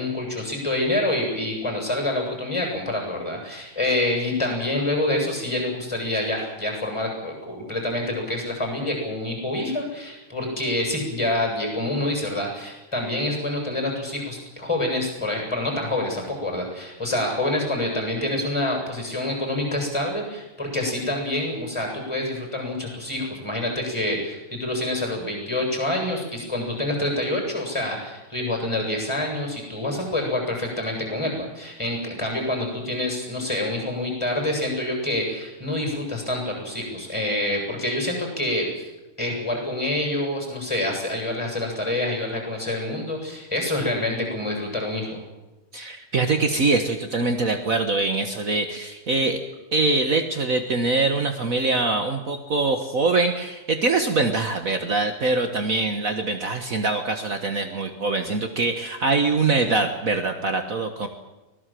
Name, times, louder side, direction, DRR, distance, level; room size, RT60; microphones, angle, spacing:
voice 1, 0.0-38.9 39.2-45.2, left 1 dB, 10° left, 2 dB, 8.0 m, -27 dB
voice 2, 45.7-49.4 49.7-61.1, right 3 dB, 55° right, 6 dB, 0.9 m, -23 dB
24.5 x 19.5 x 7.8 m, 1.0 s
omnidirectional pair, 3.8 m